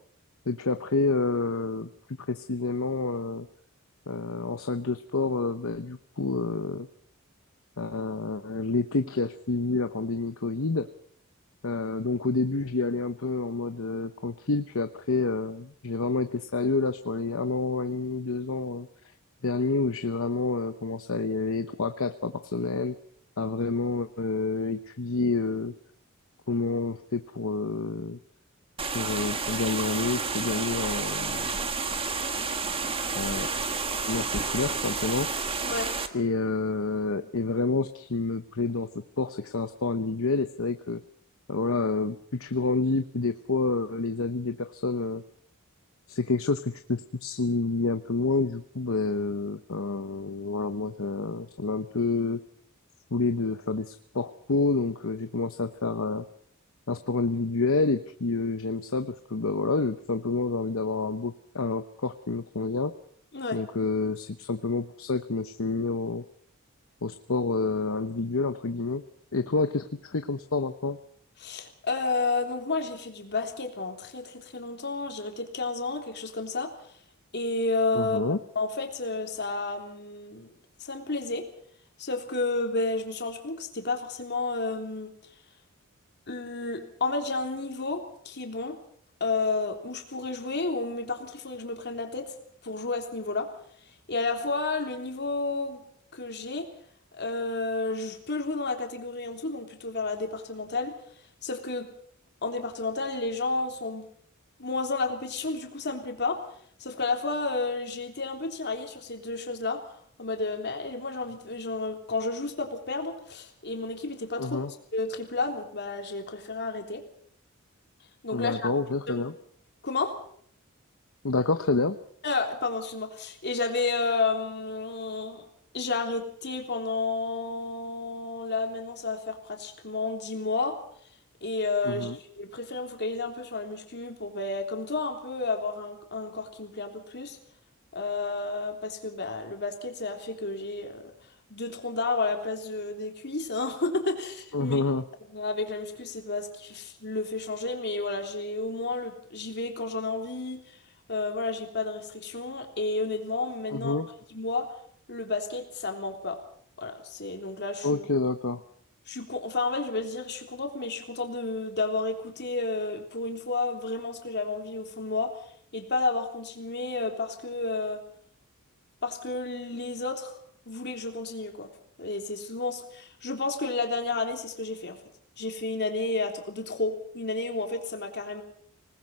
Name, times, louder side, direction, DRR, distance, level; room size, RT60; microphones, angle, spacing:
voice 1, 0.5-3.5 4.1-6.9 7.8-10.9 11.6-18.9 19.4-22.9 23.4-25.7 26.5-28.2 28.9-31.5 33.1-33.5 34.1-35.3 36.1-41.0 41.5-45.2 46.1-52.4 53.1-56.2 56.9-62.9 63.5-66.2 67.0-69.0 69.3-71.0 77.9-78.4 114.4-114.7 118.3-119.3 121.2-122.0 131.8-132.2 144.5-145.0 153.7-154.1 157.8-158.6, left 3 dB, 65° left, 9 dB, 0.9 m, -28 dB
sound 1, 28.8-36.1, right 4 dB, 25° right, 1.6 m, -30 dB
voice 2, 71.4-76.7 77.3-78.2 78.5-80.5 80.8-81.5 82.0-85.1 86.3-88.8 89.2-92.3 92.6-93.5 94.1-95.8 96.1-96.7 97.2-101.0 101.4-101.9 102.4-104.1 104.6-106.4 106.8-114.6 114.9-117.0 118.2-118.7 119.1-119.2 119.8-120.2 122.2-125.5 125.7-130.8 131.4-132.1 132.4-137.4 137.9-141.0 141.5-144.8 145.3-150.8 151.1-153.9 154.3-154.7 155.1-156.4 156.8-158.1 159.1-165.4 165.7-168.0 169.0-170.4 170.6-171.7 172.0-175.0 175.4-178.4, left 3 dB, 50° left, 3 dB, 3.5 m, -31 dB
26.5 x 19.5 x 5.5 m, 0.62 s
head